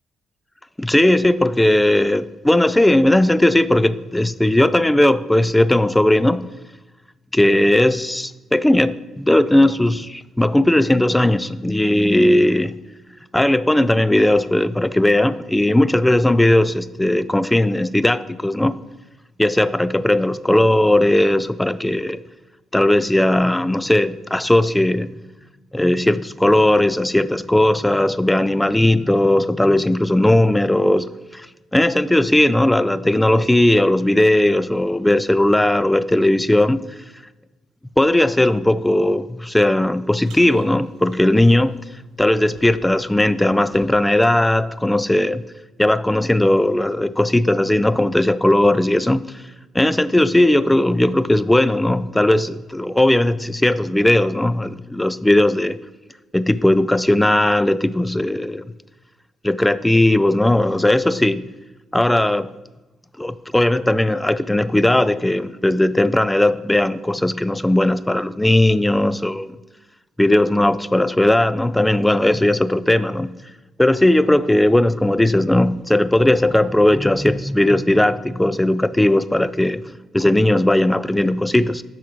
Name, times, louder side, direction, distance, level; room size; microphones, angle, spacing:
voice 1, 0.8-6.5 7.3-12.8 13.3-18.8 19.4-22.2 22.7-25.1 25.7-31.1 31.3-31.5 31.7-36.8 38.0-41.8 42.2-45.4 45.8-49.2 49.7-55.8 56.3-58.7 59.4-61.5 61.9-62.5 63.2-69.5 70.2-73.3 73.8-79.8 80.1-81.8, left 1 dB, 10° left, 0.3 m, -17 dB
Car, 40.2-43.0 43.3-45.1, right 2 dB, 75° right, 2.0 m, -49 dB
6.6 x 4.9 x 6.3 m
cardioid pair, 90°, 0 cm